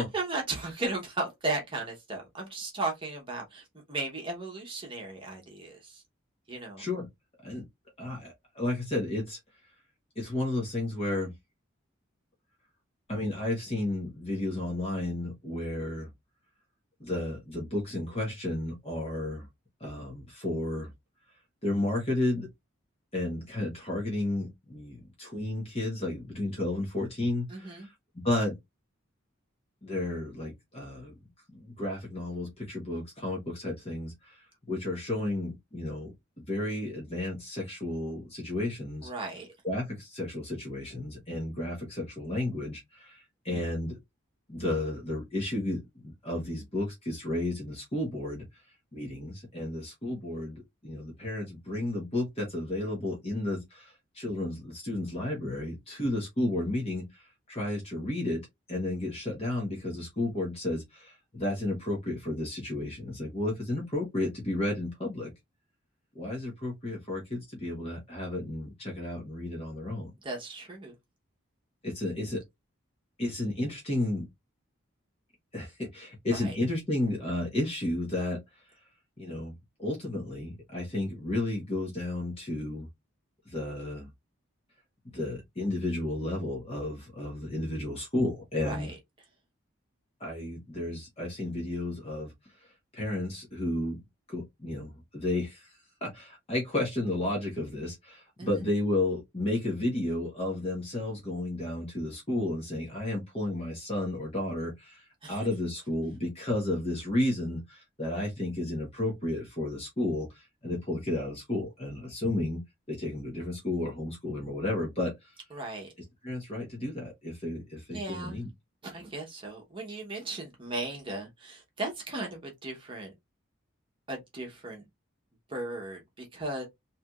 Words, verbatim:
I'm not talking about that kind of stuff. I'm just talking about m- maybe evolutionary ideas, you know. Sure. And uh, like I said, it's it's one of those things where I mean, I've seen videos online where the the books in question are um, for they're marketed and kind of targeting tween kids like between twelve and fourteen, Hmm. but they're like uh, graphic novels, picture books, comic books type things, which are showing, you know, very advanced sexual situations, Right. graphic sexual situations, and graphic sexual language. And the the issue of these books gets raised in the school board meetings, and the school board, you know, the parents bring the book that's available in the children's the students' library to the school board meeting, tries to read it, and then gets shut down because the school board says that's inappropriate for this situation. It's like, well, if it's inappropriate to be read in public, why is it appropriate for our kids to be able to have it and check it out and read it on their own? That's true. It's a it's a it's an interesting it's an Right. interesting uh, issue that, you know, ultimately I think really goes down to the the individual level of of the individual school. And Right. I there's I've seen videos of parents who go, you know, they I question the logic of this, but Hmm. they will make a video of themselves going down to the school and saying, I am pulling my son or daughter out of this school because of this reason that I think is inappropriate for the school. And they pull the kid out of the school and assuming they take them to a different school or homeschool them or whatever. But Right. it's the parents' right to do that if they if they feel the Yeah, need. I guess so. When you mentioned manga, that's kind of a different a different bird because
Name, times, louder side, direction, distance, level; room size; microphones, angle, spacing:
voice 1, 0.0-6.0 6.5-6.8 27.5-27.9 39.0-39.5 70.2-70.9 76.4-76.6 88.6-88.9 98.4-98.6 105.2-105.4 115.5-115.9 117.9-118.3 118.8-123.1 124.1-124.8 125.5-126.6, right 2 dB, 25° right, 0.9 m, -36 dB
voice 2, 8.0-9.4 10.2-11.3 13.1-16.1 17.0-19.5 19.8-20.9 21.6-22.5 23.1-28.5 29.8-31.1 31.5-36.1 36.5-39.1 39.6-44.0 44.5-48.6 48.9-58.4 58.7-65.3 66.1-70.1 71.8-72.4 73.2-74.3 75.5-78.6 79.2-82.9 83.5-84.1 85.0-88.9 90.2-94.0 94.3-112.6 112.9-115.3 116.2-118.5, left 1 dB, 30° left, 1.0 m, -32 dB
3.3 x 2.8 x 2.3 m
head